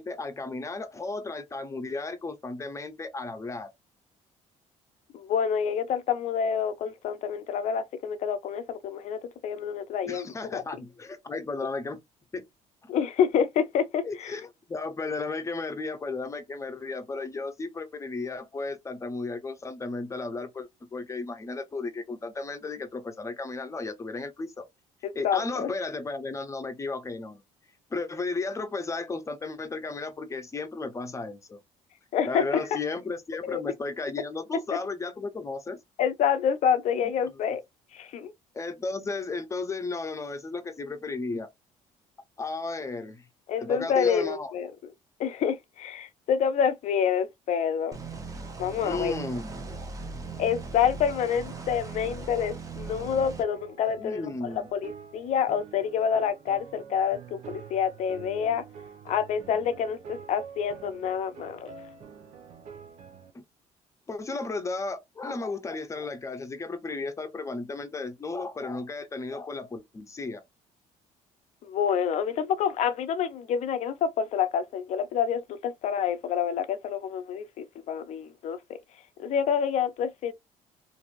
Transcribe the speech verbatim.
al caminar o tartamudear constantemente al hablar? Bueno, y yo tartamudeo constantemente al hablar, así que me quedo con eso, porque imagínate tú que yo me lo traigo. Ay, perdóname que me... No, perdóname que me ría, perdóname que me ría, pero yo sí preferiría pues tartamudear constantemente al hablar, pues, porque imagínate tú, de que constantemente de que tropezar al caminar, no, ya estuviera en el piso. Eh, ah, no, espérate, espérate, no, no me equivoqué, no. Preferiría tropezar constantemente al caminar porque siempre me pasa eso. La verdad, siempre, siempre me estoy cayendo, tú sabes, ya tú me conoces. Exacto, exacto, ya yo sé. Entonces, entonces, no, no, no, eso es lo que sí preferiría. A ver. Entonces, no. ¿Tú te prefieres, Pedro? Vamos a ver. Mm. Estar permanentemente desnudo, pero nunca detenido mm. por la policía, o ser llevado a la cárcel cada vez que un policía te vea, a pesar de que no estés haciendo nada malo. Pues yo la verdad no me gustaría estar en la cárcel, así que preferiría estar permanentemente desnudo, pero nunca detenido por la policía. Bueno, a mí tampoco, a mí no me, yo mira, yo no soporto la cárcel, yo le pido a Dios nunca estar ahí, porque la verdad que es algo como muy difícil para mí, no sé. Entonces yo creo que yo prefiero,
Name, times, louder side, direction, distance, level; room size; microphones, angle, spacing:
voice 1, 0.0-3.7 10.1-12.0 12.3-12.4 12.8-12.9 14.0-24.7 25.1-27.4 27.9-31.6 32.2-35.8 37.0-37.6 38.5-41.5 42.4-43.3 43.6-44.5 48.8-49.5 54.0-54.7 63.3-63.4 64.1-70.4, left 3 dB, 20° left, 0.7 m, -34 dB
voice 2, 5.1-10.3 10.5-10.6 12.9-14.3 25.0-25.7 32.1-32.6 33.4-33.6 36.0-37.6 37.9-38.3 43.5-44.7 45.2-48.0 48.6-49.1 50.4-58.6 59.1-61.7 71.6-78.8 79.2-80.3, left 7 dB, 60° left, 0.5 m, -27 dB
sound 1, 47.9-53.4, right 4 dB, 25° right, 0.8 m, -39 dB
sound 2, 52.9-63.3, right 6 dB, 60° right, 0.8 m, -46 dB
3.0 x 2.6 x 2.5 m
cardioid pair, 105°, 13 cm